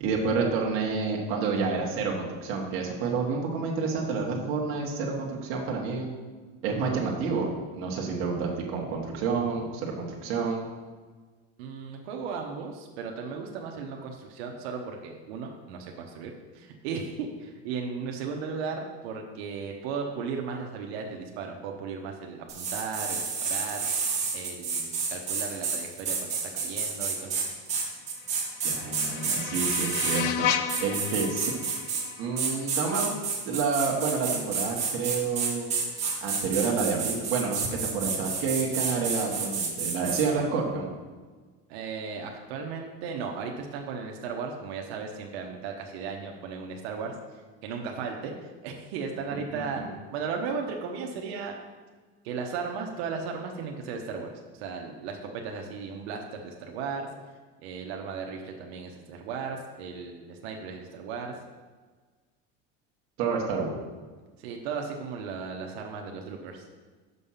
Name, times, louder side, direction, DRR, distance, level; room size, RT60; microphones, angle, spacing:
voice 1, 0.0-6.1 6.6-10.6 28.6-30.4 30.8-31.5 32.2-33.1 33.5-35.7 36.2-40.9 49.3-49.9 63.2-63.8, right 5 dB, 45° right, -1 dB, 1.3 m, -29 dB
voice 2, 11.6-23.8 24.3-27.5 41.7-49.8 50.1-51.5 52.2-57.1 57.6-61.3 64.4-66.6, right 5 dB, 85° right, 2 dB, 1.0 m, -36 dB
sound 1, 22.5-30.2 30.7-32.1 32.4-40.2, right 5 dB, 20° right, 1.2 m, -30 dB
sound 2, 28.2-33.2, left 9 dB, 55° left, 0.5 m, -33 dB
6.2 x 5.4 x 5.6 m, 1.4 s
cardioid pair, 170°, 31 cm